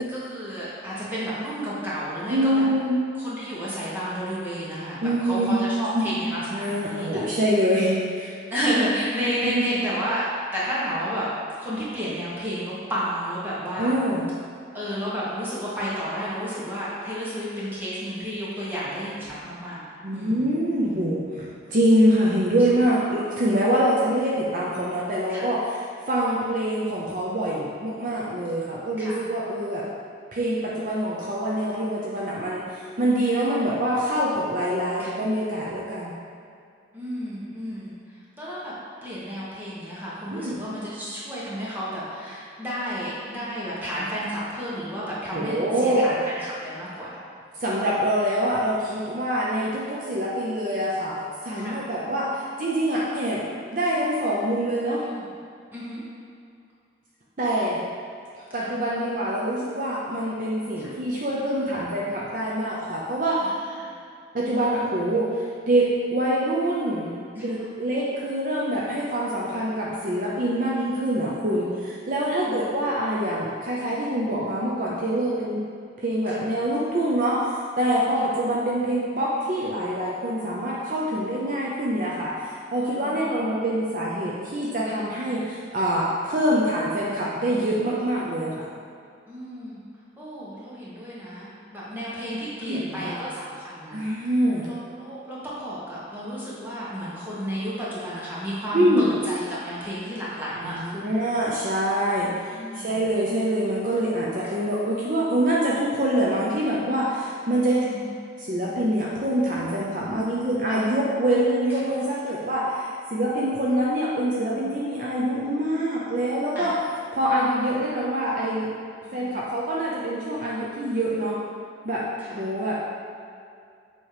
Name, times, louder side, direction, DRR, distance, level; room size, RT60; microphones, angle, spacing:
voice 1, 0.0-2.7 3.1-7.4 8.5-11.3 11.6-13.9 14.7-19.8 20.1-20.5 25.3-25.5 29.0-29.3 32.2-32.5 35.0-35.2 36.9-38.7 39.0-47.2 51.6-51.9 55.0-55.3 55.7-56.0 58.5-58.7 60.8-60.9 63.4-64.0 67.3-67.7 71.6-71.8 72.4-72.8 76.3-76.5 81.1-81.5 82.7-83.4 89.3-89.8 90.2-94.3 94.6-101.1 102.5-103.0 104.4-104.7 107.8-108.2 114.3-114.7 116.5-116.8 119.0-119.4 122.2-122.4, equal, 10° right, -9 dB, 1.5 m, -32 dB
voice 2, 2.3-2.9 5.0-5.6 5.9-6.1 6.5-8.4 9.4-9.6 13.8-14.2 20.0-25.6 26.1-29.8 30.3-36.1 40.3-40.6 45.3-46.1 47.6-51.2 51.4-53.4 53.7-55.0 57.4-57.8 58.5-63.4 64.3-75.6 76.0-88.7 92.6-93.2 93.9-94.7 98.7-99.1 100.6-107.9 108.4-116.7 117.1-118.7 119.1-121.4 121.8-122.0 122.3-122.8, right 1 dB, 45° right, -5 dB, 0.7 m, -25 dB
7.1 x 3.1 x 5.0 m, 2.3 s
head